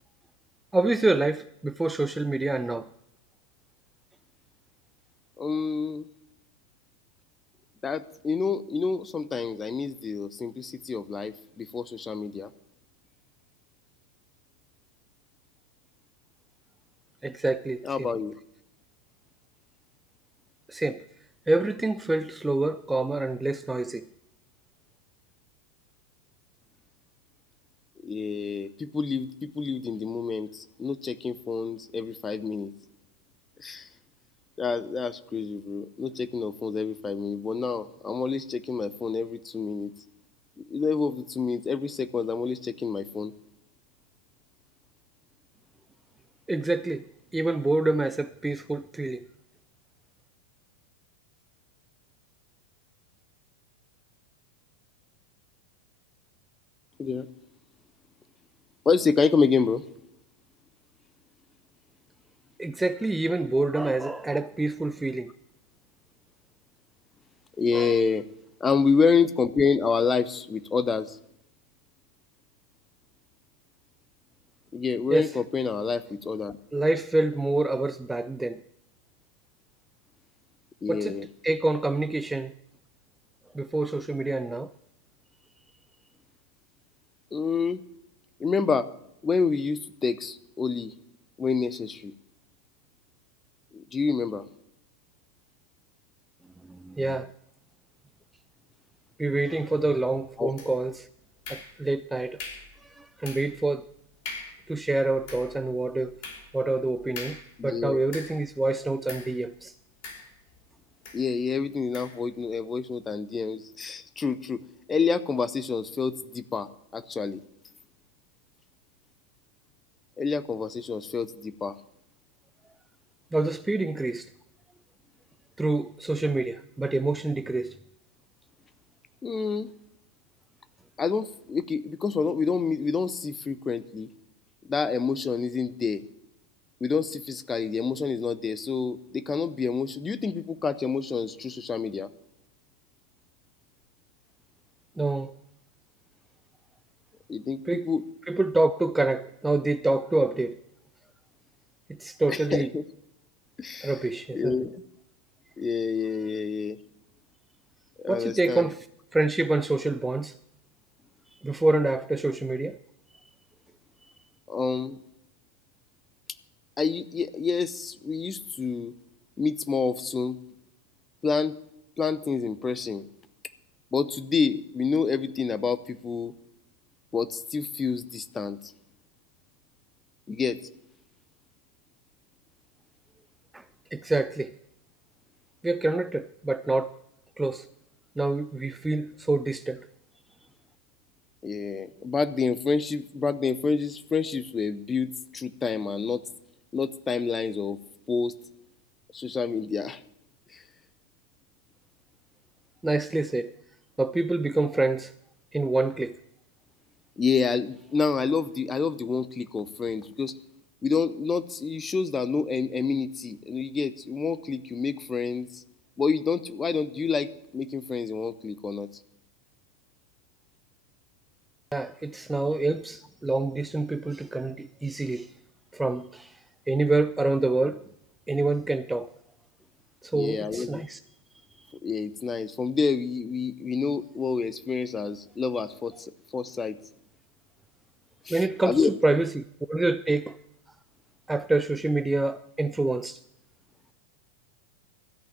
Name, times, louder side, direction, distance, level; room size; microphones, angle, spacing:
voice 1, 0.7-2.9 17.2-18.1 20.7-21.0 21.5-24.0 46.5-47.1 47.3-49.3 62.6-65.3 67.7-67.9 75.1-75.3 76.7-78.6 80.9-81.2 81.4-82.5 83.5-84.7 96.7-97.3 99.2-101.1 101.5-102.4 102.8-103.9 104.7-106.2 106.5-109.7 123.3-124.3 125.6-127.7 145.0-145.3 147.7-147.9 148.3-150.6 152.0-152.7 153.8-154.6 158.1-158.9 159.1-160.4 161.4-162.8 183.5-183.6 183.9-184.5 185.6-187.0 187.4-187.7 188.2-189.9 202.8-203.5 204.0-205.1 205.5-206.2 221.7-225.3 225.7-226.4 226.7-227.8 228.3-229.1 230.0-231.0 231.6-231.7 238.3-240.4 241.3-243.2, right 2 dB, 5° right, 0.3 m, -27 dB
voice 2, 5.4-6.1 7.8-12.5 17.8-18.3 28.0-32.7 33.6-33.9 34.6-39.9 40.6-43.3 57.0-57.3 58.9-59.8 67.6-68.2 68.6-71.2 74.7-76.6 80.8-81.3 87.3-87.8 88.4-88.9 89.2-90.9 91.4-92.1 93.7-94.4 100.4-100.5 107.6-108.0 111.1-114.6 114.9-117.4 120.2-121.8 129.2-129.7 131.0-134.1 134.6-136.0 136.8-142.1 147.3-148.0 152.3-152.8 153.6-154.0 154.3-154.8 155.6-156.8 158.0-158.7 164.5-165.0 166.8-168.9 169.4-170.4 171.2-171.6 172.0-173.1 173.9-176.3 177.1-178.7 180.3-180.6 191.4-196.2 196.7-197.8 198.1-198.3 199.1-200.0 200.5-200.6 207.2-210.3 210.8-215.6 216.0-218.9 230.1-230.8 231.8-236.8 238.2-238.9, left 5 dB, 15° left, 0.7 m, -28 dB
sound 1, 100.6-101.0 101.4-102.0 102.4-102.8 103.2-103.6 103.9-104.0 104.2-104.7 105.1-108.5 109.1-109.4 110.0-110.6 111.0-111.3 111.9-112.2, left 4 dB, 50° left, 4.9 m, -42 dB
13.5 x 5.7 x 8.8 m
figure-of-eight pair, 90°, 0 cm